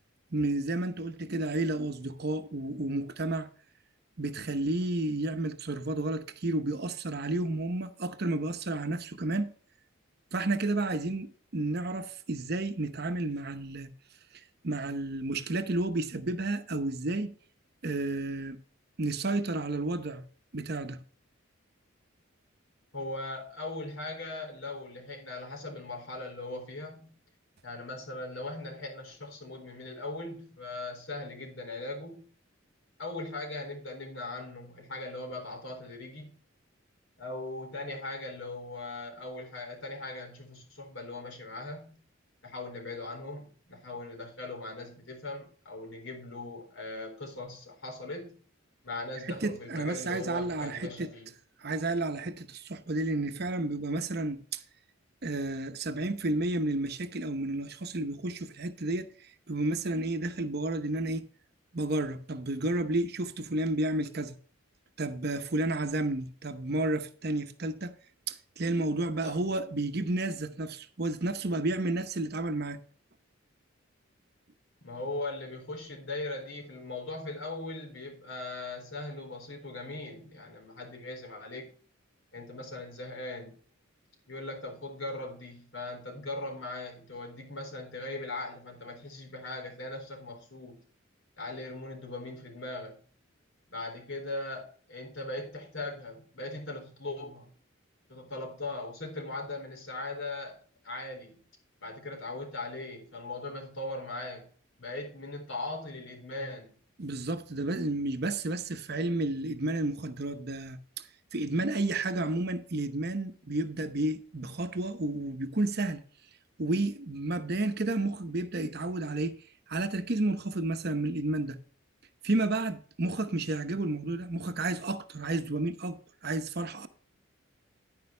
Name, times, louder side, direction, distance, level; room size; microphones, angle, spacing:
voice 1, 0.3-3.5 4.2-9.5 10.3-13.9 14.3-17.3 17.8-18.6 19.0-20.2 20.5-21.0 49.2-51.1 51.6-54.6 55.2-59.1 59.5-61.3 61.7-64.3 65.0-67.9 68.3-72.8 107.0-116.0 116.6-119.4 119.7-121.6 122.2-126.9, right 2 dB, 50° right, 0.9 m, -31 dB
voice 2, 22.9-27.1 27.6-32.3 33.0-36.3 37.2-42.1 42.4-48.4 48.8-51.3 69.2-69.5 74.8-81.8 82.3-83.6 84.3-90.8 91.4-93.0 93.7-97.5 98.1-101.4 101.8-104.5 104.8-106.7, left 2 dB, 70° left, 4.2 m, -39 dB
10.5 x 9.6 x 3.3 m
head